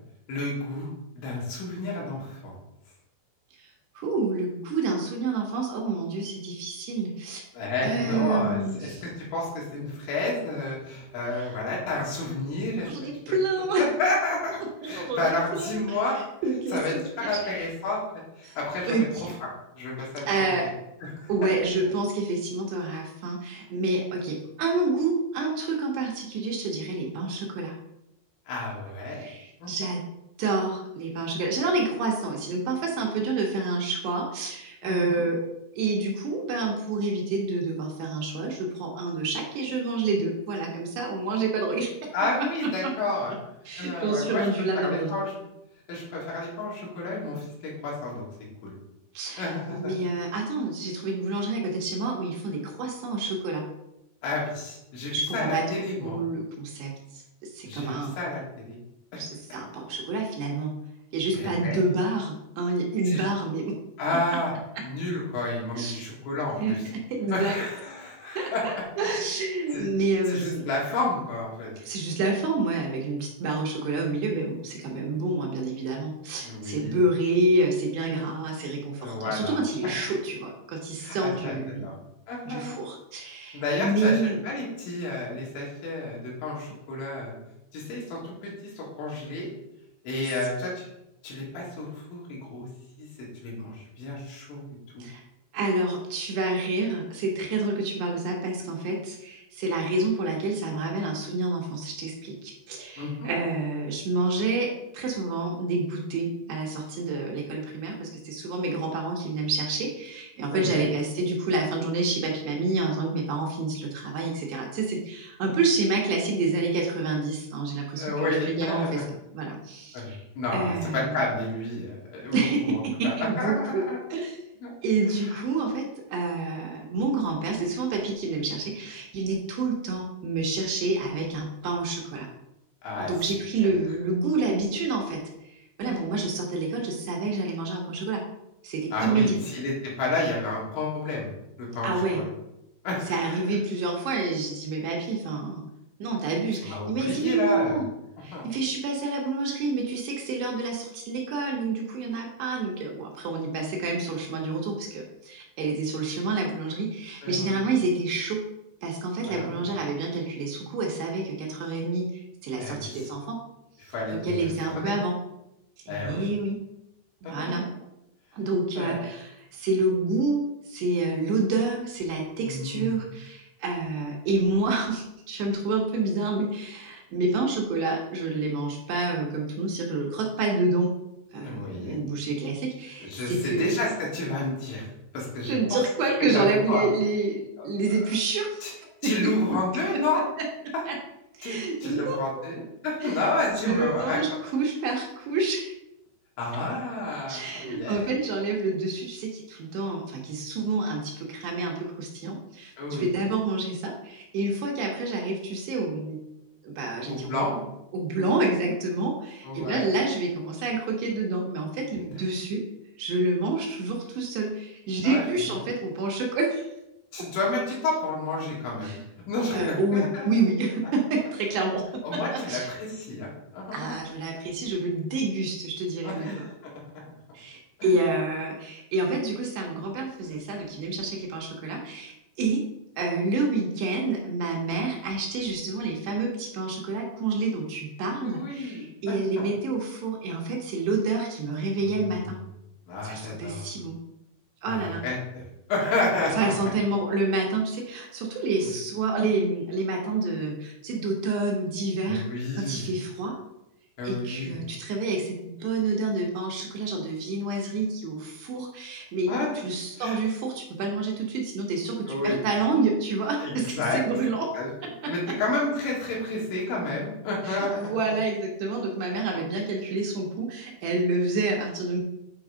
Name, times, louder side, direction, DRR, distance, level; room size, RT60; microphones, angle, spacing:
voice 1, 0.3-0.9 1.1-2.5 7.5-12.9 13.3-13.4 13.8-16.2 16.7-18.0 18.4-19.1 19.7-20.6 21.2-21.6 21.8-21.9 28.5-29.2 29.6-29.7 34.8-35.2 42.1-43.4 43.8-44.5 44.7-45.3 45.9-48.3 48.6-48.7 49.4-50.1 54.2-56.2 57.6-58.8 59.1-59.2 59.5-59.6 61.3-61.8 63.1-63.2 64.0-64.5 64.8-66.8 67.3-68.8 69.7-69.9 70.3-71.7 76.4-77.0 79.0-79.6 80.0-80.2 81.0-81.6 81.8-81.9 82.3-82.9 83.5-87.3 87.7-89.5 90.0-90.9 91.2-92.7 93.0-93.1 93.4-95.0 103.0-103.3 110.5-110.9 117.9-119.0 119.9-124.0 124.6-124.7 132.8-133.1 135.9-136.0 138.9-141.3 141.6-142.3 142.8-143.4 146.6-147.8 148.3-148.5 157.2-157.6 159.3-159.7 162.6-163.1 163.8-164.9 165.9-166.2 167.2-167.6 168.8-169.0 172.4-172.9 181.3-182.0 183.0-184.9 185.1-185.6 186.3-186.8 188.6-188.7 189.0-190.2 190.7-190.8 191.4-194.2 196.4-198.1 202.8-203.1 207.1-207.5 209.4-209.9 212.0-212.1 215.0-215.6 217.1-219.0 219.3-220.4 222.0-223.9 226.0-227.0 227.8-228.1 238.2-239.5 241.8-242.4 242.9-243.7 244.7-246.5 248.6-248.7 252.1-252.9 254.0-254.7 259.3-259.5 260.0-260.2 262.1-262.4 263.4-264.0 264.5-264.7 265.1-268.2 269.3-269.5, left 2 dB, 75° left, -4 dB, 4.4 m, -31 dB
voice 2, 4.0-7.4 7.8-9.0 11.3-11.5 12.9-13.9 14.8-16.0 16.4-17.7 18.4-18.6 18.8-19.3 20.0-20.7 21.3-27.7 29.2-30.0 30.4-35.4 35.8-42.1 42.8-42.9 43.3-43.4 43.7-45.1 49.1-49.5 49.8-53.6 55.1-55.7 56.0-58.1 59.2-60.7 61.1-63.7 64.8-64.9 65.8-66.0 66.6-67.6 68.3-70.7 71.8-81.9 82.5-84.4 95.0-95.2 95.5-119.0 119.3-120.2 120.5-121.2 122.3-123.8 124.1-124.4 124.8-132.3 133.0-135.2 135.8-138.2 138.6-139.4 141.8-142.2 143.1-145.6 146.0-147.9 148.2-158.4 158.8-162.1 162.4-163.4 164.1-165.2 165.9-166.6 167.2-167.6 168.3-180.9 181.3-183.6 185.4-188.6 189.0-189.3 190.9-191.0 191.3-192.2 193.0-193.2 193.7-195.7 197.3-206.2 206.6-207.7 207.9-212.6 213.0-216.7 218.8-219.0 219.5-222.7 223.7-226.4 227.3-232.6 233.0-242.4 243.0-244.0 244.6-245.0 246.4-252.2 252.6-253.4 254.0-259.3 259.6-264.5 264.8-265.1 267.4-272.0, right 3 dB, 70° right, 0 dB, 2.9 m, -28 dB
9.1 x 3.9 x 5.0 m, 0.86 s
omnidirectional pair, 5.5 m